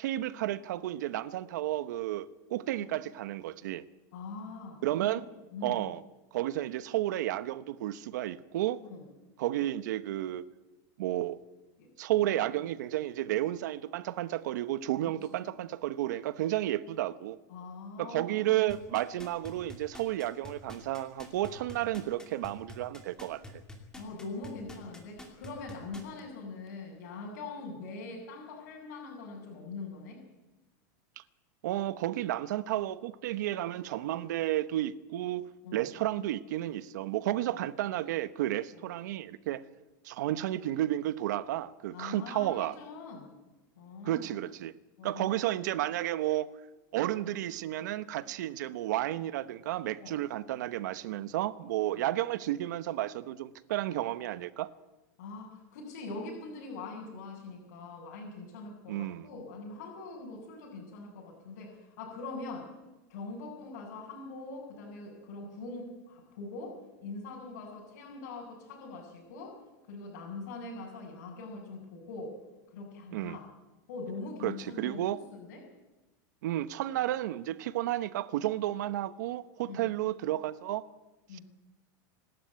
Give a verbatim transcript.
케이블카를 타고 이제 남산타워 그 꼭대기까지 가는 거지. 아. 그러면 음. 어 거기서 이제 서울의 야경도 볼 수가 있고 음. 거기 이제 그 뭐 서울의 야경이 굉장히 이제 네온 사인도 반짝반짝거리고 조명도 반짝반짝거리고 그러니까 굉장히 예쁘다고. 아. 그러니까 거기를 마지막으로 이제 서울 야경을 감상하고 첫날은 그렇게 마무리를 하면 될 것 같아. 아, 너무 괜찮은데? 그러면 남산에서는 야경 외에 딴 거 할 만한 거는 좀 없는 거네? 어, 거기 남산타워 꼭대기에 가면 전망대도 있고 음. 레스토랑도 있기는 있어. 뭐 거기서 간단하게 그 레스토랑이 이렇게 천천히 빙글빙글 돌아가 그 큰 아, 타워가. 아. 그렇지, 그렇지. 그러니까 어. 거기서 이제 만약에 뭐 어른들이 있으면은 같이 이제 뭐 와인이라든가 맥주를 간단하게 마시면서 뭐 야경을 즐기면서 마셔도 좀 특별한 경험이 아닐까? 아, 그치. 여기 분들이 와인 좋아하시니까 와인 괜찮을 것 음. 같고 아니면 한국 뭐 술도 괜찮을 것 같은데 아 그러면 경복궁 가서 한복 그다음에 그런 궁 보고 인사동 가서 체험도 하고 차도 마시고 그리고 남산에 가서 야경을 좀 보고 그렇게 한다. 음. 어, 너무 그렇지. 그리고 코스인데? 음, 첫날은 이제 피곤하니까 그 정도만 하고 호텔로 들어가서 음.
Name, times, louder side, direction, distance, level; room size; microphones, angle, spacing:
voice 1, 0.0-3.8 4.8-5.2 5.6-6.0 6.3-8.8 9.4-10.5 11.0-11.4 12.0-17.4 18.0-23.4 31.2-31.3 31.6-39.6 40.0-42.8 44.0-44.8 45.0-46.5 46.9-54.7 58.9-59.3 73.1-73.4 74.4-75.2 76.4-80.9 81.3-81.4, right 14 dB, 75° right, 1.0 m, -32 dB
voice 2, 4.1-4.8 5.5-5.8 8.9-9.1 11.8-11.9 12.2-12.4 17.5-18.5 21.8-21.9 23.9-30.2 35.6-35.9 41.9-43.3 43.8-44.3 45.0-45.5 50.0-50.2 51.9-52.1 55.2-62.7 63.1-69.6 69.9-72.3 72.7-73.5 73.9-75.0 75.3-75.6 79.7-79.9 81.3-81.4, left 3 dB, 65° left, 6.4 m, -43 dB
sound 1, 18.7-26.2 26.7-26.8, left 1 dB, 5° left, 2.6 m, -47 dB
26.0 x 12.5 x 9.5 m
supercardioid pair, 175°, 10 cm